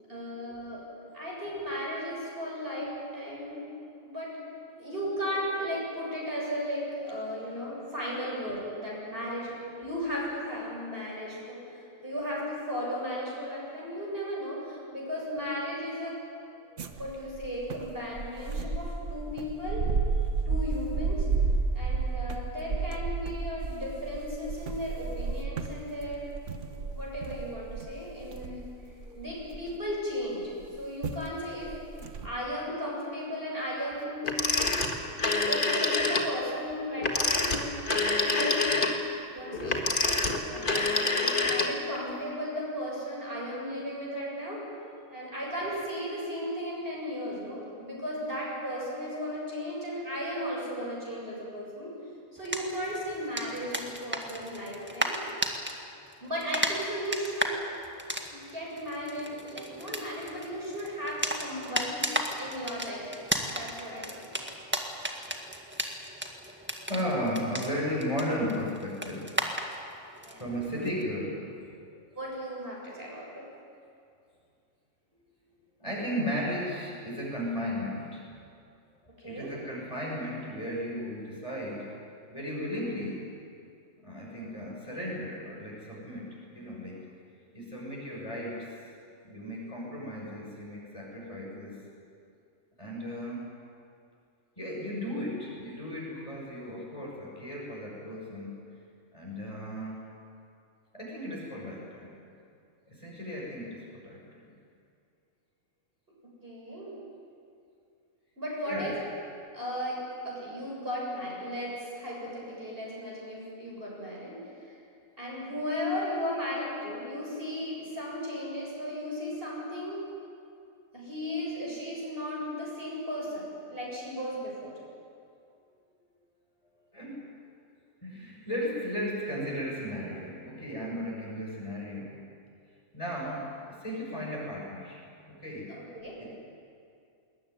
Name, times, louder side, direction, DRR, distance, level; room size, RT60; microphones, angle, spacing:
voice 1, 0.1-0.8 1.1-3.6 4.0-4.4 4.8-16.2 17.0-19.9 20.5-21.3 21.7-26.3 26.7-28.7 29.1-30.5 30.8-31.7 32.2-34.8 35.4-37.7 38.1-38.9 39.3-44.6 45.1-51.9 52.3-55.2 56.2-57.6 58.3-62.0 62.4-63.1 63.5-64.3 70.2-70.4 72.2-73.5 79.2-79.5 106.4-106.9 108.4-109.0 109.5-110.0 110.2-114.8 115.2-120.1 120.9-124.8 135.7-136.1, equal, 40° right, -4 dB, 7.8 m, -35 dB
voice 2, 11.6-12.1 16.8-17.0 29.0-29.3 32.0-32.1 66.9-69.3 70.4-71.4 71.7-72.1 75.8-78.2 79.2-81.9 82.3-83.2 84.0-87.0 87.5-88.7 89.2-91.9 92.8-93.4 94.6-98.5 99.1-100.0 100.9-102.1 102.9-104.5 108.7-108.9 126.9-127.2 128.0-132.2 132.9-135.0 135.3-135.7 136.2-136.3, equal, 25° left, -4 dB, 6.5 m, -35 dB
sound 1, 16.8-29.9 30.6-30.8 31.0-31.3 31.6-32.3, right 4 dB, 60° right, 1.5 m, -32 dB
Telephone, 34.2-36.3 37.0-42.0, left 3 dB, 40° left, 1.9 m, -27 dB
sound 2, 52.4-55.8 56.0-71.0, equal, 10° right, 1.8 m, -35 dB
21.0 x 20.5 x 9.7 m, 2.4 s
omnidirectional pair, 1.4 m